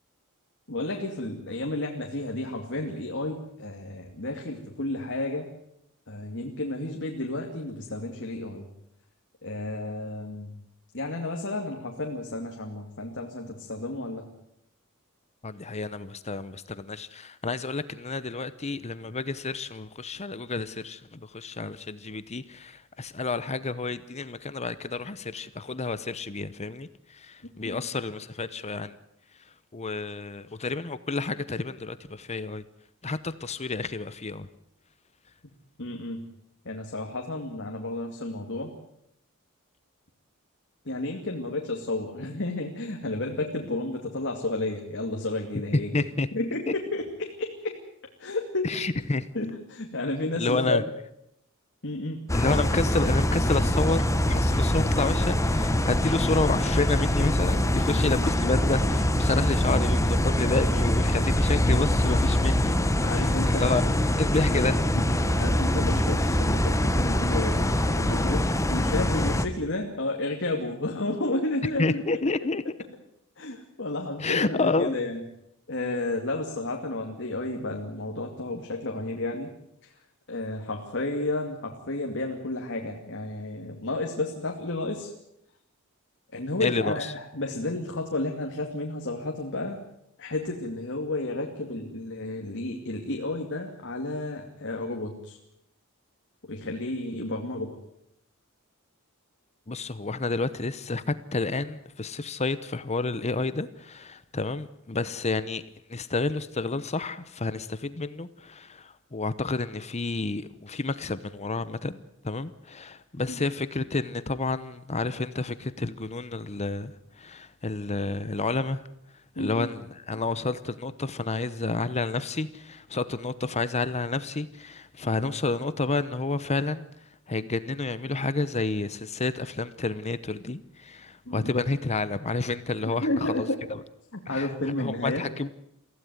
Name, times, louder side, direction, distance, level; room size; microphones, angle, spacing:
voice 1, 0.7-5.5 6.1-8.7 9.4-10.5 10.9-14.3 27.6-27.8 35.8-36.3 36.6-38.7 40.8-45.9 46.3-47.8 48.2-48.7 49.3-50.9 51.8-52.2 63.0-63.9 64.9-72.3 73.4-75.2 75.7-79.5 79.8-79.9 80.3-85.1 86.3-89.8 90.2-95.4 96.4-97.8 113.3-113.4 119.4-119.7 131.2-131.6 132.8-133.6 134.1-135.2, left 2 dB, 60° left, 2.5 m, -32 dB
voice 2, 15.4-28.9 29.7-32.6 33.0-34.5 45.7-46.3 48.6-49.3 50.4-50.8 52.3-62.8 63.1-63.8 64.2-64.8 71.8-72.6 74.2-75.0 86.6-87.0 99.7-105.6 105.9-112.0 112.2-118.8 119.4-126.9 127.3-133.5 134.3-134.5 134.8-135.5, left 3 dB, 30° left, 0.9 m, -30 dB
sound 1, 52.3-69.5, left 1 dB, 15° left, 1.2 m, -24 dB
23.5 x 16.0 x 9.4 m
head